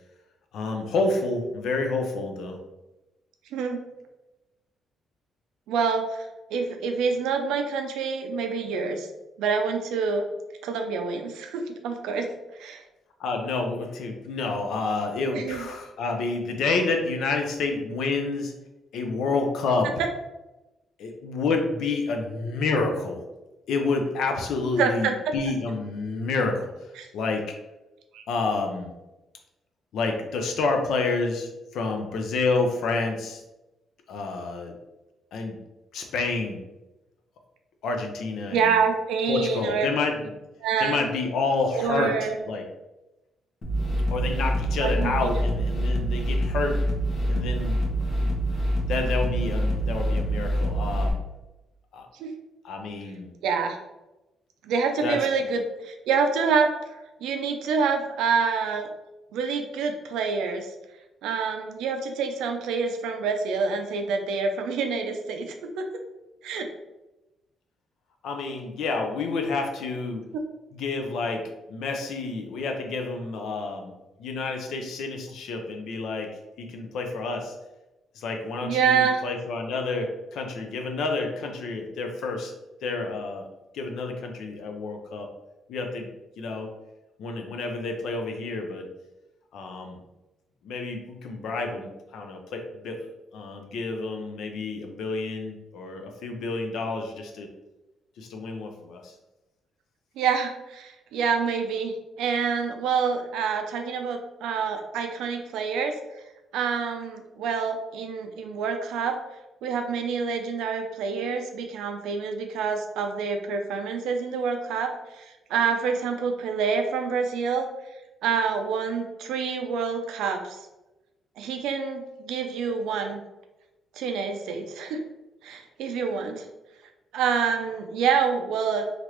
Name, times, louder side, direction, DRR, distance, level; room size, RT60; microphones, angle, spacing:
voice 1, 0.5-2.6 13.2-18.5 18.9-19.9 21.0-23.2 23.7-26.7 27.1-27.4 28.3-28.9 29.9-33.4 34.1-34.7 35.3-35.6 35.9-36.6 37.8-38.7 39.3-40.3 40.8-42.1 42.5-42.6 44.1-46.8 47.3-47.8 48.2-48.3 48.9-51.2 51.9-52.1 52.6-53.3 55.0-55.2 68.2-70.2 70.7-76.3 76.6-77.5 78.2-82.5 82.8-83.5 83.7-85.3 85.7-86.1 86.4-86.7 87.2-88.9 89.5-90.0 90.6-93.1 93.3-97.5 98.2-99.1, left 3 dB, 75° left, 4 dB, 0.5 m, -29 dB
voice 2, 3.5-3.8 5.7-9.1 9.4-10.3 10.6-12.3 12.6-12.8 15.3-15.7 20.0-20.1 24.8-25.3 27.0-27.1 28.1-28.2 38.5-39.9 40.6-41.1 41.7-42.4 44.8-45.3 52.2-52.3 53.4-53.8 54.6-56.7 57.2-58.9 59.3-60.7 61.2-65.9 66.4-66.7 78.6-79.2 100.2-106.0 106.5-109.2 109.6-117.7 118.2-120.6 121.4-123.2 124.0-125.0 125.4-126.5 127.1-128.9, right 5 dB, 90° right, 5 dB, 0.4 m, -27 dB
sound 1, 43.6-51.1, right 1 dB, 50° left, 0.9 m, -26 dB
3.1 x 2.5 x 2.9 m, 1.0 s
cardioid pair, 90°, 0 cm